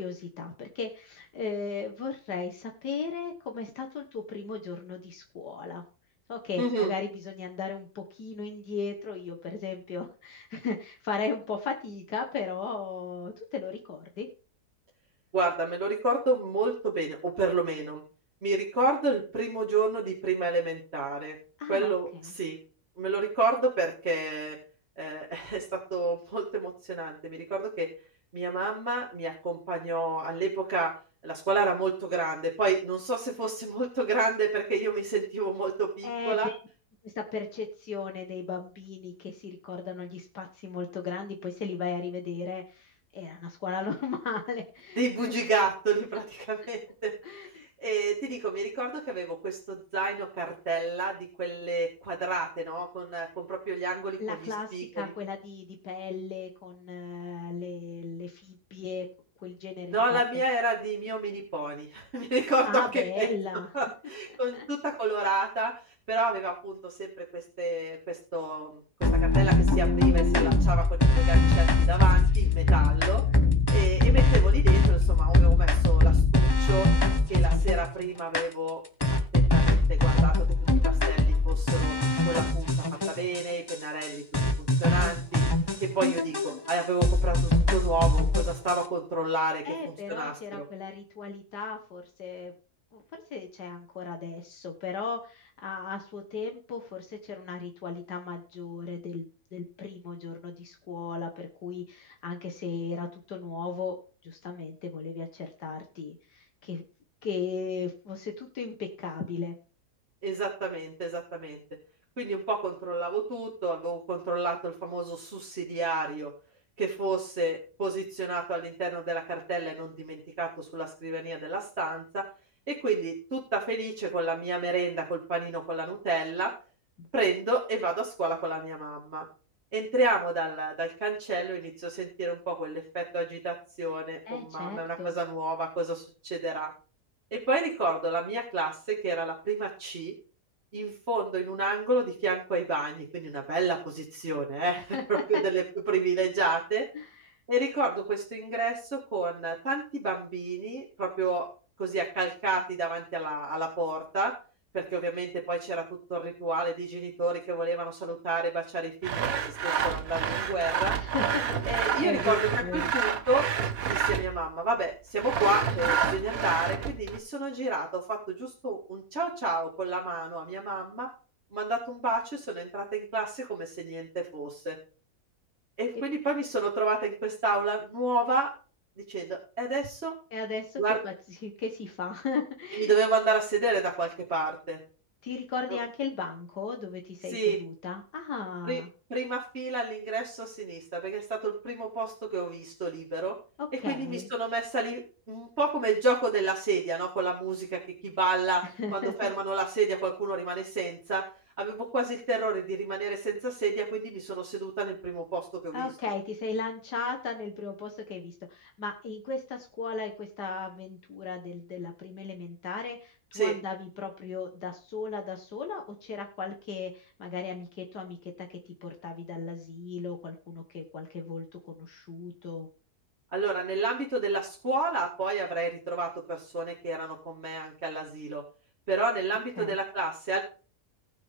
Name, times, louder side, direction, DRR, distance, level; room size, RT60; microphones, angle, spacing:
voice 1, 0.0-5.8 6.3-14.3 21.6-21.9 22.2-22.3 36.0-36.6 37.0-45.4 47.2-47.7 54.2-59.1 59.4-60.2 62.6-63.7 64.5-64.7 89.6-92.5 92.9-104.0 104.2-106.8 107.2-109.5 127.0-127.1 134.3-135.1 144.9-145.0 145.3-145.4 146.9-147.4 161.0-162.9 180.3-181.1 181.4-182.9 185.2-188.9 193.6-194.3 198.8-199.3 205.7-222.7 229.6-229.7, left 5 dB, 85° left, 3 dB, 2.0 m, -36 dB
voice 2, 6.6-6.9 15.3-18.0 18.4-21.4 21.7-22.1 22.3-22.6 23.0-24.6 25.0-27.9 28.3-30.9 31.2-36.5 45.0-47.5 47.8-55.0 59.9-63.3 63.7-65.7 66.1-73.2 73.7-76.9 77.3-78.8 79.3-80.3 80.8-81.9 82.2-82.7 83.1-84.2 84.6-85.4 85.8-90.6 110.2-111.6 112.2-116.3 116.8-122.2 122.7-126.5 127.1-129.2 129.7-136.7 137.3-140.1 140.7-146.8 147.5-151.5 151.8-154.3 154.7-155.8 156.1-160.9 161.7-163.5 163.9-171.1 171.5-174.8 175.8-178.5 179.1-180.1 180.8-181.0 182.8-184.8 187.3-187.6 188.6-188.8 189.1-193.3 193.8-195.0 195.3-201.2 201.6-205.9 213.3-213.5 223.3-228.4 228.9-230.4, right 3 dB, 40° right, -3 dB, 2.2 m, -30 dB
sound 1, 69.0-77.9 78.3-78.4 79.0-83.4 83.7-83.8 84.0-84.1 84.3-86.7 87.0-88.7, left 2 dB, 15° left, 1.1 m, -22 dB
Sawing, 159.0-164.4 165.2-167.2, right 8 dB, 65° right, 1.3 m, -29 dB
18.5 x 6.3 x 3.5 m, 0.36 s
omnidirectional pair, 1.7 m